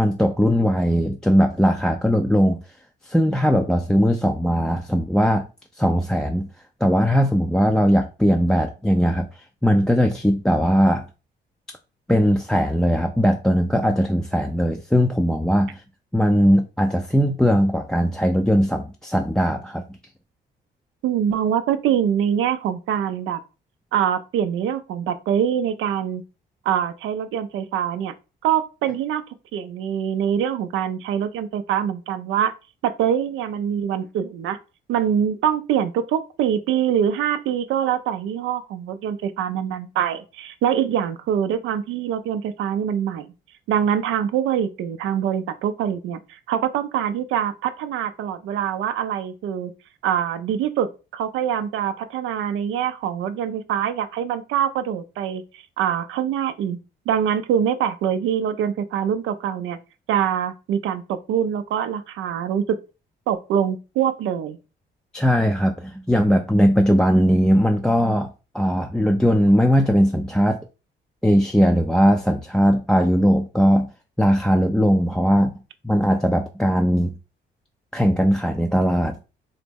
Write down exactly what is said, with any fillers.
มันตกรุ่นไวจนแบบราคาก็ลดลงซึ่งถ้าแบบเราซื้อมือสองมาสมมติว่าสองแสนแต่ว่าถ้าสมมติว่าเราอยากเปลี่ยนแบตอย่างเงี้ยครับมันก็จะคิดแบบว่าเป็นแสนเลยครับแบตตัวหนึ่งก็อาจจะถึงแสนเลยซึ่งผมมองว่ามันอาจจะสิ้นเปลืองกว่าการใช้รถยนต์สันสันดาปครับอืมมองว่าก็จริงในแง่ของการแบบเอ่อเปลี่ยนในเรื่องของแบตเตอรี่ในการเอ่อใช้รถยนต์ไฟฟ้าเนี่ยก็เป็นที่น่าถกเถียงในในเรื่องของการใช้รถยนต์ไฟฟ้าเหมือนกันว่าแบตเตอรี่เนี่ยมันมีวันอื่นนะมันต้องเปลี่ยนทุกๆสี่ปีหรือห้าปีก็แล้วแต่ยี่ห้อของรถยนต์ไฟฟ้านั้นๆไปและอีกอย่างคือด้วยความที่รถยนต์ไฟฟ้านี่มันใหม่ดังนั้นทางผู้ผลิตหรือทางบริษัทผู้ผลิตเนี่ยเขาก็ต้องการที่จะพัฒนาตลอดเวลาว่าอะไรคือ อ่าดีที่สุดเขาพยายามจะพัฒนาในแง่ของรถยนต์ไฟฟ้าอยากให้มันก้าวกระโดดไปอ่าข้างหน้าอีกดังนั้นคือไม่แปลกเลยที่รถยนต์ไฟฟ้ารุ่นเก่าๆเนี่ยจะมีการตกรุ่นแล้วก็ราคารู้สึกตกลงพรวบเลยใช่ครับอย่างแบบในปัจจุบันนี้มันก็อ่ารถยนต์ไม่ว่าจะเป็นสัญชาติเอเชียหรือว่าสัญชาติอายุโรปก็ราคาลดลงเพราะว่ามันอาจจะแบบการแข่งกันขายในตลาด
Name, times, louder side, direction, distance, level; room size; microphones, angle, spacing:
voice 1, 0.0-2.6 3.0-5.4 5.8-6.5 6.8-11.1 12.1-15.8 16.1-19.9 65.1-68.3 68.5-70.6 71.2-73.9 74.2-77.1 77.9-79.2, equal, 5° left, 0.4 m, -19 dB
voice 2, 21.0-23.4 23.9-26.2 26.7-28.1 28.4-29.2 29.5-32.5 32.8-34.6 34.9-43.3 43.7-49.7 50.0-56.8 57.1-59.8 60.1-62.8 63.3-64.6, right 9 dB, 85° right, 0.4 m, -24 dB
3.9 x 2.0 x 3.4 m
cardioid pair, 90°, 20 cm